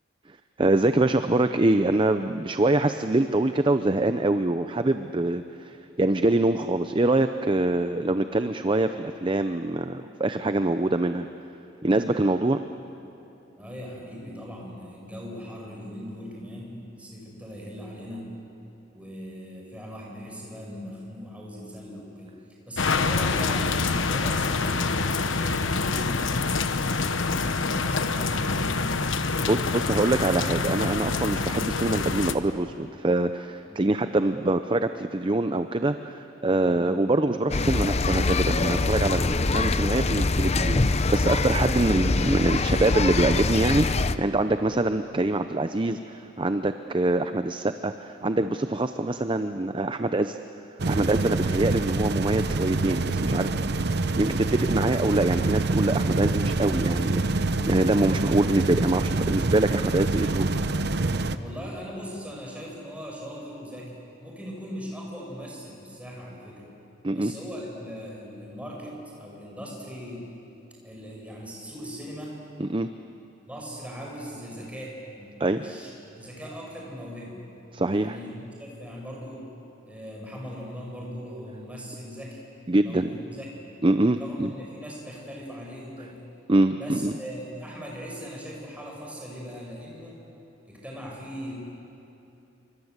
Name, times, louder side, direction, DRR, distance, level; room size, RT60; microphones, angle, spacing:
voice 1, 0.6-11.3 11.8-12.6 29.5-40.8 41.1-50.4 50.8-53.5 53.8-60.5 67.0-67.3 72.6-72.9 75.4-75.6 77.7-78.2 82.7-83.1 83.8-84.5 86.5-87.1, right 2 dB, 25° right, 9 dB, 0.6 m, -24 dB
voice 2, 13.6-18.3 18.9-22.3 22.6-26.6 27.2-30.3 33.7-34.0 36.6-36.9 61.4-66.7 67.1-70.2 70.8-72.3 73.5-77.4 77.9-79.5 79.9-82.4 82.8-83.7 84.1-86.2 86.8-90.2 90.6-91.5, equal, 5° right, -2 dB, 6.3 m, -39 dB
sound 1, 22.8-32.3, left 4 dB, 85° left, 1.1 m, -26 dB
sound 2, 37.5-44.1, left 3 dB, 35° left, 0.7 m, -24 dB
sound 3, 50.8-61.4, right 2 dB, 60° right, 0.9 m, -26 dB
28.0 x 24.5 x 8.2 m, 2.9 s
head